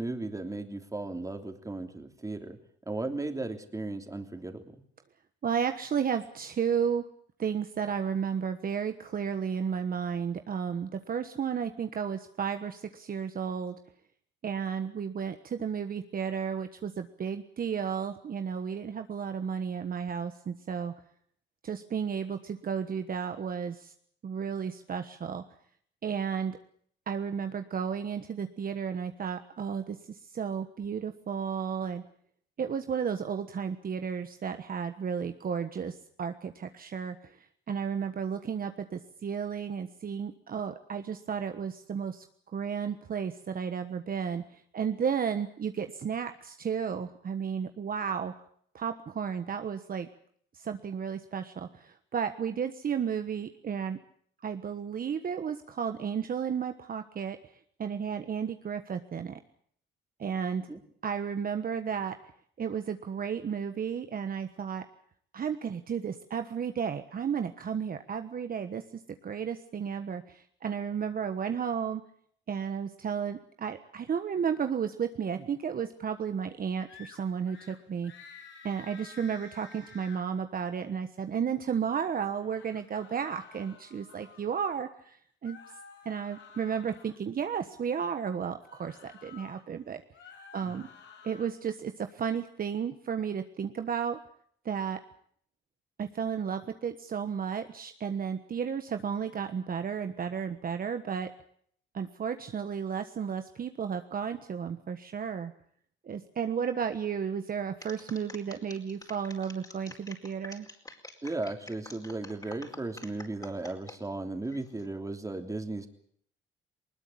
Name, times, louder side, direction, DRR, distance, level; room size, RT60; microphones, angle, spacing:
voice 1, 0.0-2.6 2.9-4.8 60.7-60.8 90.6-90.7 111.2-115.9, right 2 dB, 15° right, 5 dB, 3.2 m, -36 dB
voice 2, 5.4-7.1 7.4-13.7 14.4-20.9 21.6-23.9 24.2-25.4 26.0-26.6 27.1-32.0 32.6-48.3 48.7-50.1 50.5-54.0 54.4-57.4 57.8-59.4 60.2-60.7 61.0-62.2 62.6-64.9 65.3-72.0 72.5-78.1 78.6-85.6 86.0-90.0 90.5-90.9 91.2-94.2 94.6-95.0 96.0-101.3 101.9-105.5 106.0-110.7, right 7 dB, 45° right, 8 dB, 1.3 m, -33 dB
sound 1, 76.9-77.2 77.5-77.8 78.0-80.2 82.3-84.5 85.4-87.2 88.6-89.6 90.0-91.5, left 6 dB, 70° left, 4.5 m, -52 dB
sound 2, 107.8-114.0 114.5-114.9, left 2 dB, 20° left, 4.7 m, -47 dB
20.5 x 20.0 x 8.6 m, 0.63 s
cardioid pair, 90°, 20 cm